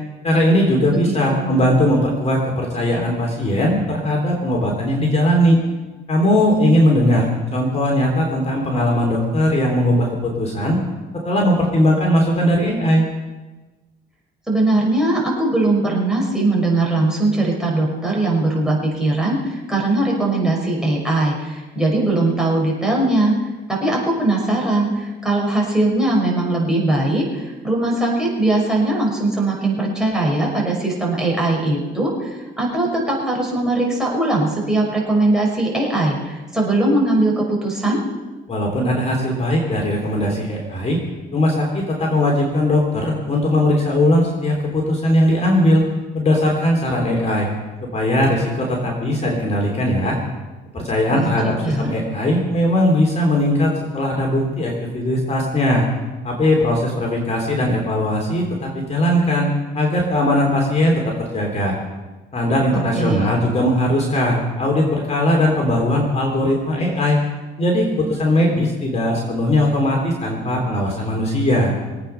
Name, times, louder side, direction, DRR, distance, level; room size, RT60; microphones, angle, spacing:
voice 1, 0.2-5.6 6.1-10.8 11.2-13.1 38.5-41.0 41.3-45.8 46.1-47.5 47.9-50.2 50.7-55.8 56.2-59.5 59.7-61.7 62.3-67.2 67.6-71.7, left 1 dB, 35° left, -1 dB, 3.4 m, -19 dB
voice 2, 0.9-1.7 14.5-23.3 23.7-38.0 51.1-51.3 51.6-51.9 62.7-63.3, right 2 dB, 5° right, -3 dB, 5.7 m, -20 dB
24.5 x 8.9 x 5.8 m, 1.2 s
cardioid pair, 100°, 19 cm